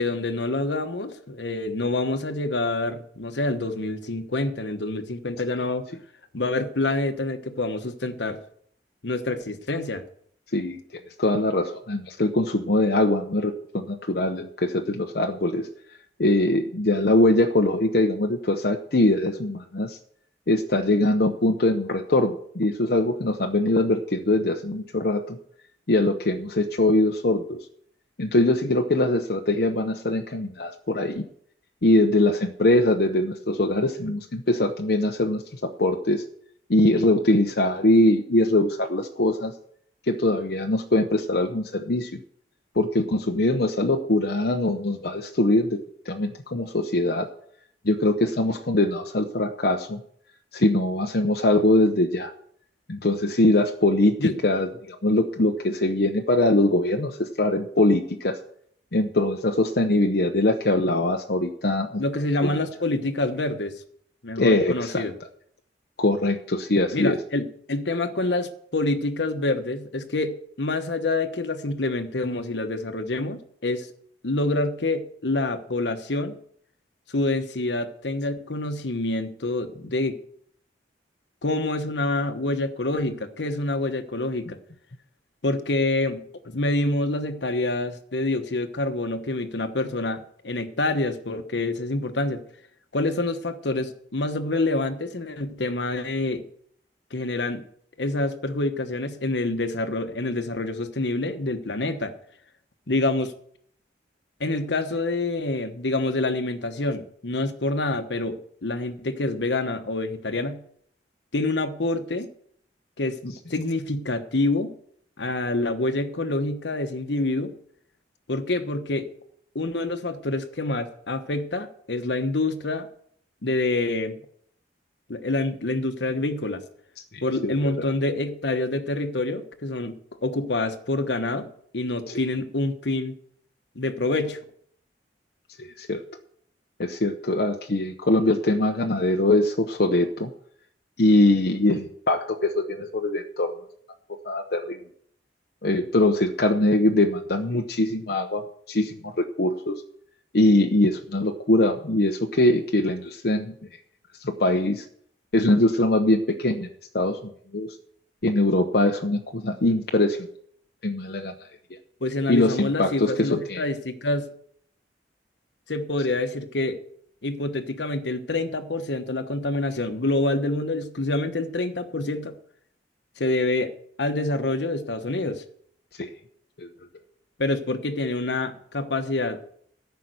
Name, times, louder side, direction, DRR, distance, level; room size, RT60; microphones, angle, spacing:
voice 1, 0.0-5.9 6.3-8.4 9.0-10.0 54.2-54.4 62.0-63.7 64.2-65.1 66.9-73.9 74.2-76.4 77.1-80.2 81.4-84.6 85.4-92.4 92.9-96.4 97.1-97.6 98.0-102.1 102.9-103.3 104.4-110.6 111.3-112.3 113.0-114.7 115.2-117.5 118.3-119.1 119.5-122.9 123.4-124.2 125.1-126.6 127.2-131.5 131.7-133.1 133.7-134.4 162.0-164.3 165.7-166.8 167.2-172.4 173.2-173.7 174.0-175.4 177.4-179.4, left 2 dB, 80° left, 8 dB, 1.2 m, -27 dB
voice 2, 10.5-15.6 16.2-20.0 20.5-25.4 25.9-27.6 28.2-31.3 31.8-36.2 36.7-39.5 40.1-42.2 42.8-45.8 46.1-47.3 47.8-50.0 50.5-52.3 52.9-58.4 58.9-62.0 62.4-62.5 64.4-65.0 66.0-67.2 127.4-127.9 132.1-132.2 135.6-136.0 136.8-140.3 141.0-143.5 144.2-144.8 145.6-149.8 150.3-153.5 154.2-154.8 155.3-156.7 156.9-157.2 157.5-157.7 158.2-160.2 160.8-161.3 162.3-163.6 176.0-176.1 176.6-176.7, left 1 dB, 60° left, 3 dB, 0.8 m, -22 dB
14.0 x 5.8 x 7.9 m, 0.64 s
head